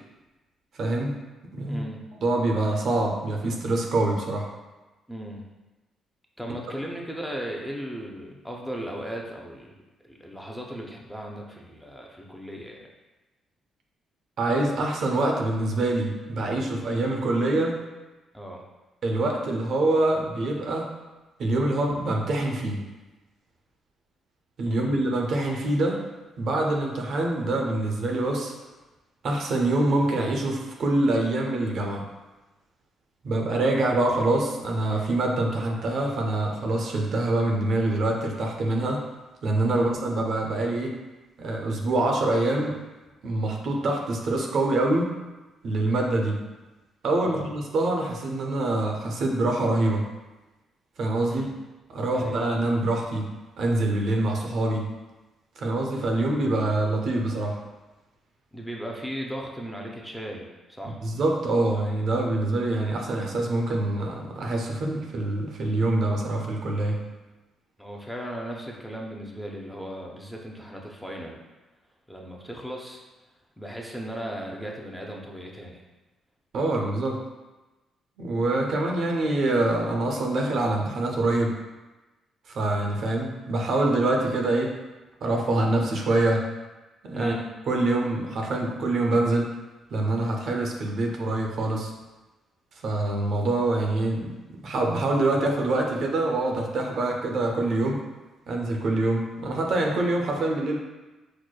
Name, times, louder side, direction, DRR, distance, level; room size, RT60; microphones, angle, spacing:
voice 1, 0.8-1.1 1.5-1.8 2.2-4.5 14.4-17.8 19.0-20.9 21.4-22.8 24.6-26.0 26.4-28.5 29.2-32.1 33.2-39.0 39.4-40.9 41.4-42.8 43.2-45.1 45.6-46.4 47.0-50.0 51.0-51.5 51.9-54.9 55.6-57.6 61.0-67.0 76.5-77.2 78.2-81.5 82.5-84.7 85.2-86.4 87.0-87.3 87.7-89.5 89.9-91.9 92.8-94.3 94.6-98.0 98.5-100.8, right 2 dB, 60° right, 1 dB, 0.5 m, -25 dB
voice 2, 1.7-2.0 5.1-5.5 6.4-9.8 10.0-12.8 18.3-18.6 24.7-24.9 39.7-39.9 47.2-47.5 51.2-51.5 52.1-52.4 58.5-61.0 67.8-71.4 72.1-73.0 73.6-75.8 87.1-87.4, equal, ahead, -1 dB, 0.5 m, -37 dB
4.6 x 2.1 x 2.2 m, 1.1 s
cardioid pair, 90°, 0 cm